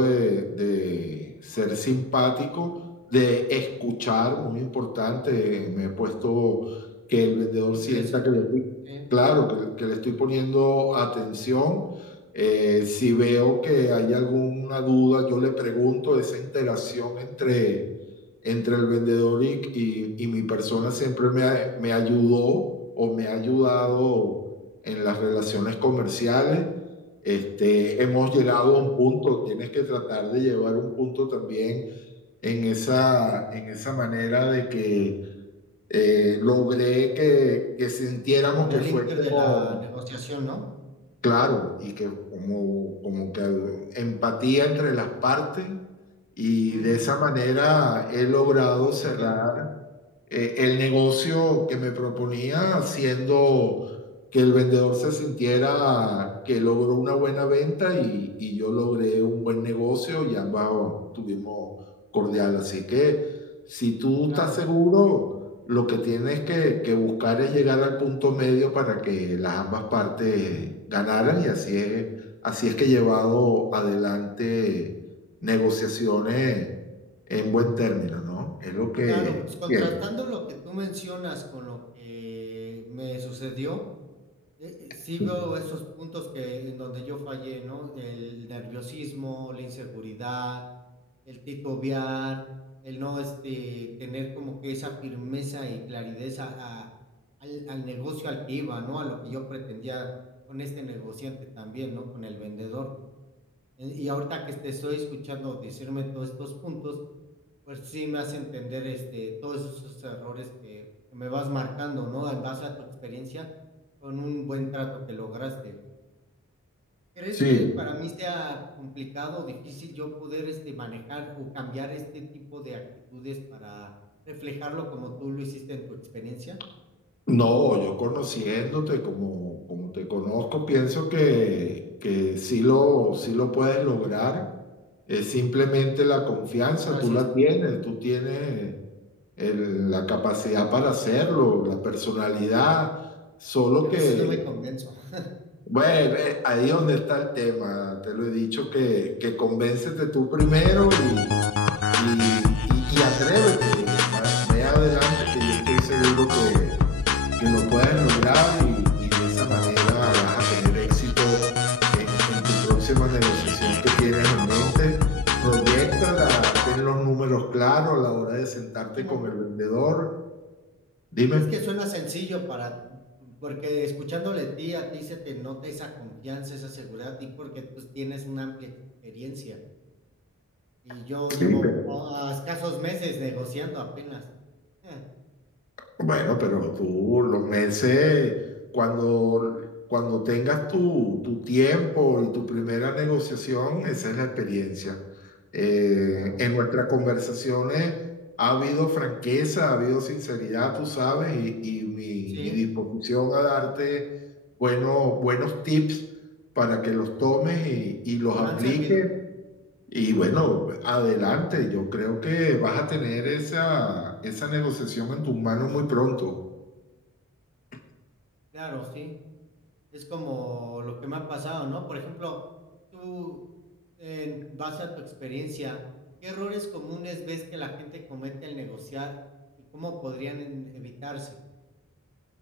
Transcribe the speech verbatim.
de, de ser simpático, de escuchar, muy importante. Me he puesto que el vendedor sienta que le, claro, que, que le estoy poniendo atención. Eh, si veo que hay alguna duda, yo le pregunto. Esa interacción entre, entre el vendedor y, y, y mi persona siempre me, me ayudó o me ha ayudado en las relaciones comerciales. Este, hemos llegado a un punto, tienes que tratar de llevar un punto también en esa, en esa manera de que eh, logré que, que sintiéramos que fue de como, la negociación, ¿no? Claro, y que como, como que empatía entre las partes, y de esa manera he logrado cerrar eh, el negocio que me proponía, haciendo que el vendedor se sintiera que logró una buena venta y, y yo logré un buen negocio y ambos tuvimos cordial. Así que si tú estás seguro, lo que tienes que, que buscar es llegar al punto medio para que las ambas partes ganaran, y así es, así es que he llevado adelante negociaciones en buen término, ¿no? Es lo que... Claro, pues contrastando lo que tú mencionas con lo que me sucedió, Eh, sí veo esos puntos que, en donde yo fallé, ¿no? El nerviosismo, la inseguridad, el titubear, el no este, tener como que esa firmeza y claridad a, a- al, al negocio al que iba, ¿no? A lo que yo pretendía con este negociante también, ¿no? Con el vendedor. Eh, Y ahorita que te estoy escuchando decirme todos estos puntos, pues sí me hace entender este, todos esos errores que que me vas marcando, ¿no? En base a tu experiencia con un buen trato que lograste. ¿Crees que Sí. para mí sea complicado o difícil yo poder este, manejar o cambiar este tipo de actitudes para reflejarlo como tú lo hiciste en tu experiencia? No, yo conociéndote como, como te conozco, pienso que, que sí lo, sí lo puedes lograr. Es simplemente la confianza, tú Gracias. la tienes, tú tienes el- la capacidad para hacerlo, la personalidad, solo A veces no me que, convenzo. bueno, eh, ahí es donde está el tema. Te lo he dicho que, que convéncete tú primero y, y, y- y atrévete, va- ve adelante, que yo estoy seguro que, que lo puedes lograr, y, y de esa manera vas a tener éxito en, en tu próxima negociación que tienes en mente. Proyectala, ten los números claros a la hora de sentarte con el vendedor. Es que Dime. suena sencillo para, porque escuchándole a ti, a ti se te nota esa confianza, esa seguridad, y porque pues tienes una amplia experiencia. Y yo Sí, llevo pero- a escasos meses negociando apenas. Eh, Bueno, pero tú los meses, cuando, cuando tengas tu, tu tiempo y tu primera negociación, esa es la experiencia. Eh, en nuestras conversaciones ha habido franqueza, ha habido sinceridad, tú sabes, y, y mi, mi Sí, disposición a darte buenos, buenos tips para que los tomes y, y los me han servido. apliques. Y bueno, adelante, yo creo que vas a tener esa, esa negociación en tus manos muy pronto. Claro, sí. Es como lo que me ha pasado, ¿no? Por ejemplo, tú, en base a tu experiencia, ¿qué errores comunes ves que la gente comete al negociar y cómo podrían en- evitarse?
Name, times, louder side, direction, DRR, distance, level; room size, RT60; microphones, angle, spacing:
voice 1, 0.0-2.7 3.1-6.8 7.1-8.6 9.1-11.8 12.3-17.8 18.4-22.6 23.0-24.3 24.8-26.6 27.2-31.8 32.4-35.1 35.9-39.8 41.2-45.8 46.4-49.6 50.3-53.7 54.3-61.7 62.1-63.2 63.7-65.2 65.7-72.0 72.4-74.9 75.4-76.7 77.3-79.4 79.7-79.9 85.2-85.3 117.3-117.7 127.3-134.4 135.1-138.7 139.4-142.9 143.4-144.4 145.7-151.3 152.0-156.7 157.4-164.9 165.4-170.1 171.1-171.4 181.4-181.8 186.0-188.3 188.7-195.0 195.5-198.0 198.4-204.0 204.6-206.0 206.6-209.1 209.9-216.4, left 2 dB, 35° left, 3 dB, 1.1 m, -23 dB
voice 2, 7.7-8.4 8.9-9.1 20.7-20.9 23.8-24.0 28.7-29.0 38.5-40.7 46.6-47.0 48.8-49.4 64.3-64.6 79.0-83.8 84.6-90.6 91.3-92.4 92.8-96.9 97.4-100.1 100.5-102.9 103.8-107.0 107.7-110.8 111.1-112.7 113.0-113.5 114.0-115.8 117.2-122.8 123.1-123.9 124.3-126.6 136.8-137.2 143.8-145.4 149.7-149.9 165.9-166.2 169.0-169.2 171.3-178.7 179.0-179.6 180.8-184.2 184.8-185.0 196.1-196.4 202.3-202.6 208.3-209.0 218.5-219.2 219.9-222.4 222.9-223.4 224.0-225.8 226.2-229.1 229.7-231.3, equal, 30° right, 3 dB, 1.5 m, -34 dB
sound 1, 150.4-166.8, left 7 dB, 60° left, 0.4 m, -23 dB
17.0 x 5.8 x 4.5 m, 1.2 s
head